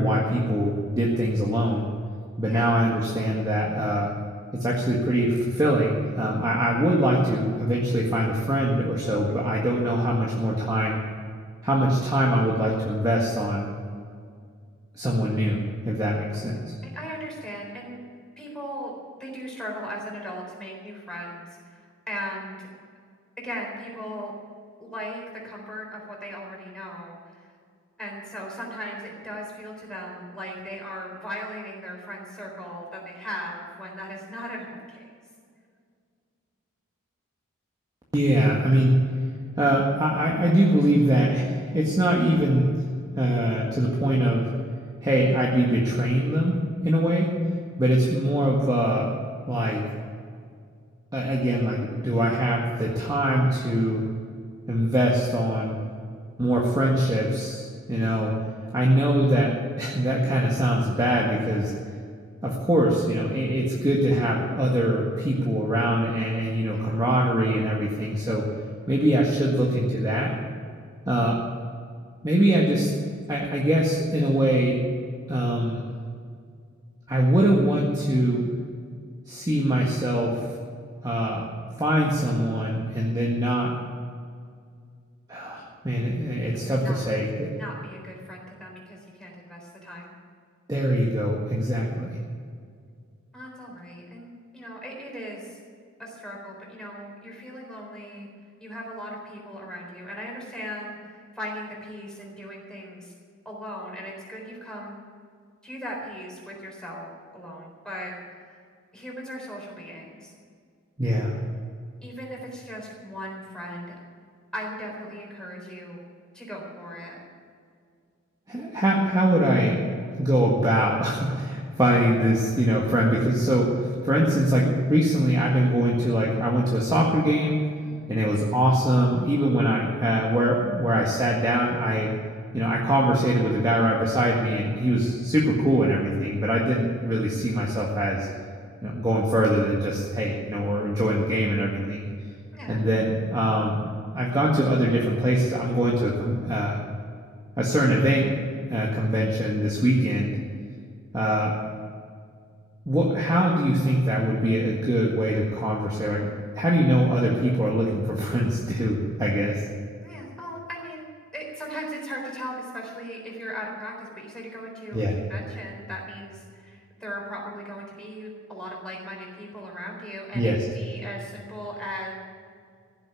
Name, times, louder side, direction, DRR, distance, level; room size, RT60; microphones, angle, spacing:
voice 1, 0.0-1.9 2.4-4.1 4.5-11.0 11.6-13.7 14.9-16.6 38.1-39.0 39.6-42.7 43.1-44.5 45.0-47.3 47.8-49.1 49.5-49.8 51.1-54.0 54.7-55.7 56.4-58.3 58.7-61.7 62.4-68.4 68.9-70.3 71.1-71.4 72.2-72.9 73.3-74.8 75.3-75.8 77.1-78.4 79.3-80.4 81.0-81.4 81.8-83.7 85.3-87.5 90.7-92.2 111.0-111.4 118.5-119.8 120.2-127.6 128.1-132.1 132.5-138.3 138.8-142.1 142.7-146.8 147.6-148.3 148.7-150.4 151.1-151.6 152.8-156.3 156.5-159.7 164.9-165.2 170.3-170.6, equal, 20° right, -4 dB, 1.7 m, -23 dB
voice 2, 16.8-18.0 18.4-22.7 23.4-24.3 24.8-27.5 28.0-35.1 66.7-67.0 86.5-87.0 87.5-90.1 93.3-95.6 96.0-98.3 98.6-103.1 103.4-104.9 105.6-108.1 108.5-108.6 108.9-110.3 112.0-113.9 114.5-116.0 116.3-117.2 127.8-128.2 142.5-142.8 160.0-165.0 165.3-172.1, equal, 5° left, -2 dB, 4.0 m, -38 dB
15.5 x 7.7 x 9.4 m, 2.1 s
head